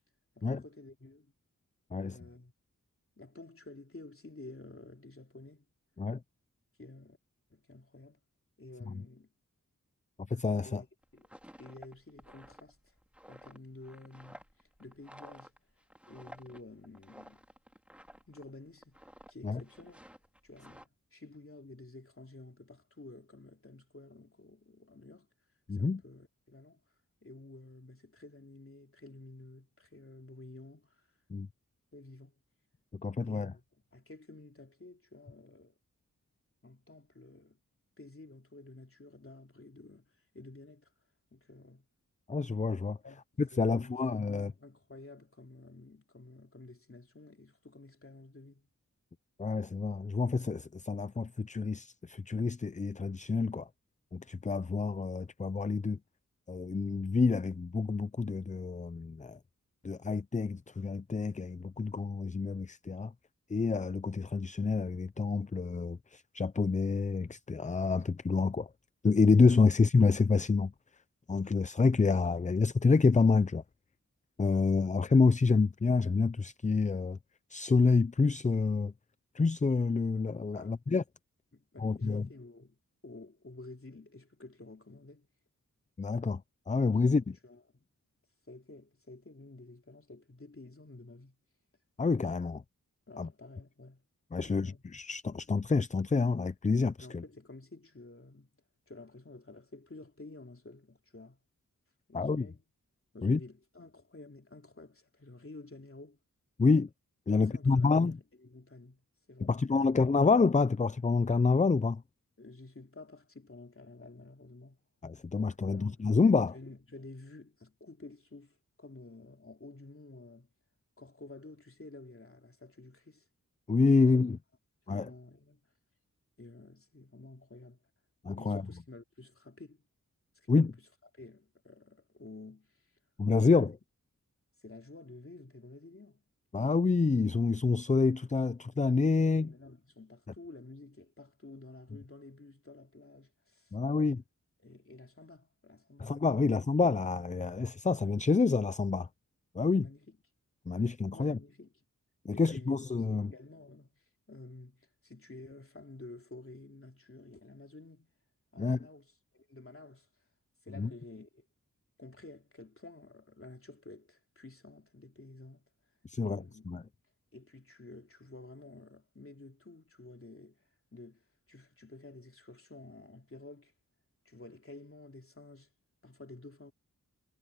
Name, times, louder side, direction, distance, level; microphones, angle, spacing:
voice 1, 0.3-1.3 1.9-2.5 3.2-5.7 6.8-7.2 7.5-8.2 8.6-9.3 10.6-10.9 11.1-11.3 11.6-12.9 13.3-15.5 16.1-17.4 18.3-20.0 20.4-25.3 25.7-26.8 27.2-31.1 31.9-32.3 33.2-33.6 33.9-35.8 36.6-37.6 38.0-40.9 41.3-41.9 43.0-43.2 43.5-48.7 80.5-80.8 81.5-85.3 87.0-87.8 88.5-91.4 93.1-94.0 94.4-94.8 97.0-101.4 102.1-102.6 103.1-106.2 107.3-110.1 112.4-114.8 115.5-115.9 116.5-120.5 121.0-123.3 124.0-124.3 124.9-125.7 126.4-127.8 128.3-129.9 130.3-130.9 131.1-132.9 133.4-133.8 134.6-136.2 139.2-144.2 144.6-146.6 149.8-150.2 151.1-151.7 152.3-152.7 153.1-158.1 158.5-160.1 160.6-161.5 162.0-165.7 166.1-166.7 167.3-173.7 174.2-175.7 176.0-176.7, left 2 dB, 40° left, 3.2 m, -51 dB
voice 2, 10.3-10.8 19.4-19.6 25.7-26.0 31.3-31.5 33.0-33.5 42.3-43.0 43.6-44.5 49.4-53.7 54.1-56.0 56.5-59.4 59.8-63.1 63.5-68.7 69.0-70.7 71.3-73.6 74.4-77.2 77.5-78.9 79.4-81.0 81.8-82.3 86.0-86.4 86.7-87.3 92.0-92.6 93.2-93.3 94.3-97.2 102.1-102.5 103.2-103.4 106.6-106.9 107.3-108.2 109.4-112.0 115.0-116.5 123.7-124.4 124.9-125.1 128.2-128.6 130.5-130.7 133.2-133.7 136.5-139.5 143.7-144.2 146.0-149.1 149.5-149.9 150.7-151.4 152.3-153.3 158.6-158.8 160.8-160.9 166.0-166.8, left 4 dB, 20° left, 0.4 m, -28 dB
sound 1, 11.0-18.5 18.8-19.3 19.6-20.9, equal, 5° right, 2.2 m, -54 dB
wide cardioid pair, 60°, 34 cm